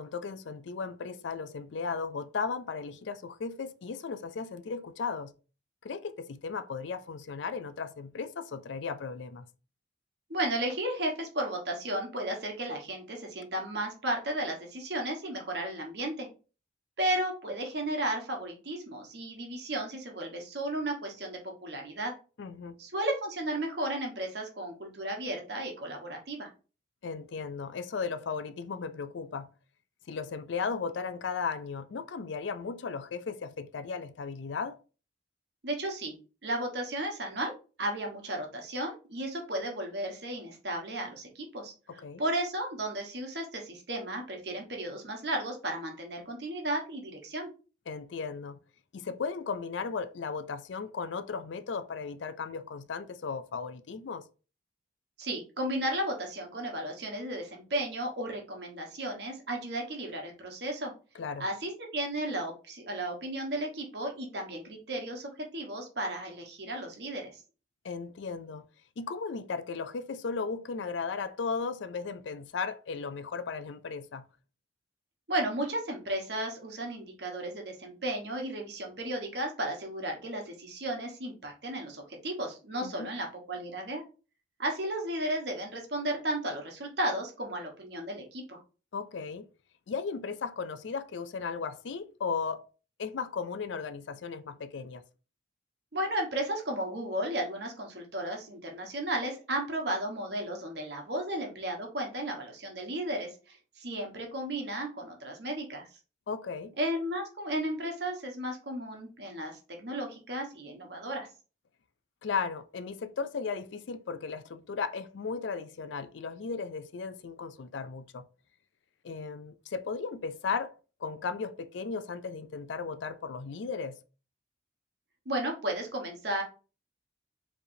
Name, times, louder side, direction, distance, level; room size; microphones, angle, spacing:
voice 1, 0.0-5.3 5.8-9.5 22.4-22.8 27.0-29.5 30.1-34.8 42.0-42.2 47.9-48.6 48.9-54.3 61.2-61.5 67.8-68.7 69.0-74.3 82.8-83.1 88.9-89.5 89.9-92.7 93.0-95.0 106.3-106.7 112.2-118.3 119.0-120.7 121.0-124.0, left 5 dB, 70° left, 0.4 m, -36 dB
voice 2, 10.3-16.3 17.0-22.1 22.8-26.5 35.6-36.1 36.4-37.5 37.8-47.5 55.2-60.9 61.4-67.4 75.3-84.0 84.6-88.6 95.9-105.9 106.8-111.3 125.2-126.4, right 1 dB, 60° right, 1.3 m, -34 dB
4.7 x 3.3 x 2.7 m
head